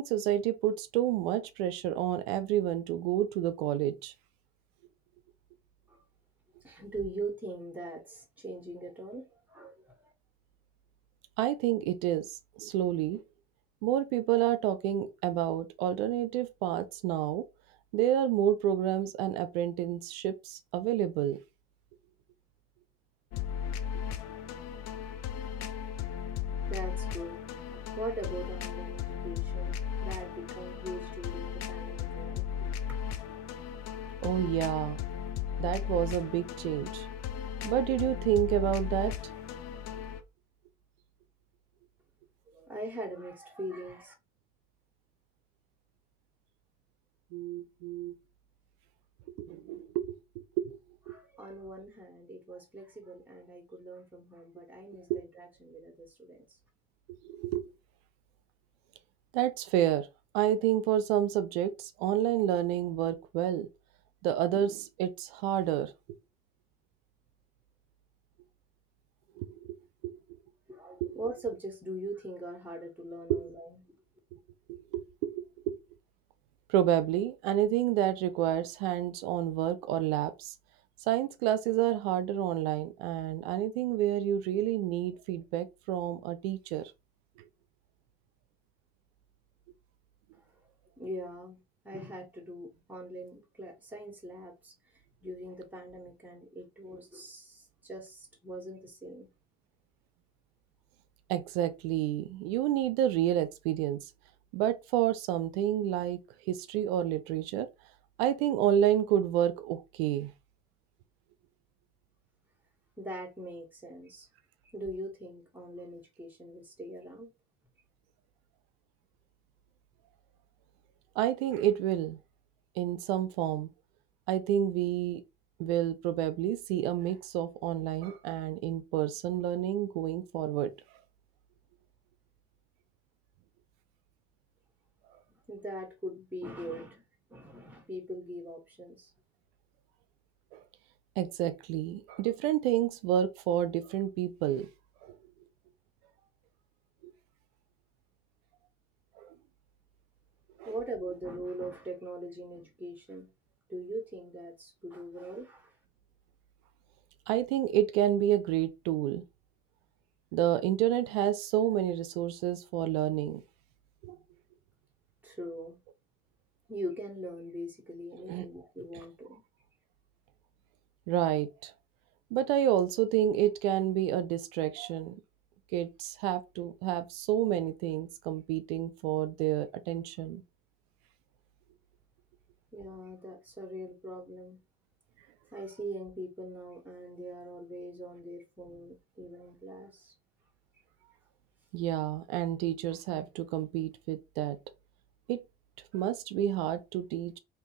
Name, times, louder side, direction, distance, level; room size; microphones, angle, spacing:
voice 1, 0.0-4.1 11.4-12.3 12.6-13.2 13.8-17.5 17.9-21.4 34.2-35.0 35.6-37.1 37.6-39.1 47.3-48.2 49.4-50.8 51.1-51.2 55.1-55.2 57.2-57.7 59.3-60.1 60.3-63.7 64.2-65.9 69.4-69.8 70.0-70.2 71.0-71.2 73.3-73.5 74.7-75.8 76.7-80.5 81.1-86.9 101.3-104.0 104.5-106.2 106.5-107.7 108.2-110.3 121.2-122.2 122.8-123.7 124.3-125.2 125.6-130.7 140.5-140.6 141.2-144.7 145.0-145.1 149.3-149.4 150.6-150.7 157.3-159.2 160.3-163.4 164.0-164.2 168.3-168.5 171.1-171.7 172.3-175.2 175.7-180.4 191.7-194.6 195.3-195.4 195.9-197.4, right 12 dB, 75° right, 0.5 m, -29 dB
voice 2, 6.6-10.1 26.7-32.7 42.5-44.1 51.1-56.4 70.7-73.8 91.0-94.7 95.2-99.3 113.0-114.3 114.7-117.3 135.5-137.0 137.3-139.1 150.6-153.3 153.7-155.7 165.2-165.8 166.7-169.4 182.7-184.6 185.5-190.1, right 1 dB, 5° right, 1.4 m, -42 dB
sound 1, 23.3-40.2, left 8 dB, 55° left, 0.6 m, -36 dB
3.4 x 2.9 x 3.0 m
hypercardioid pair, 55°, 32 cm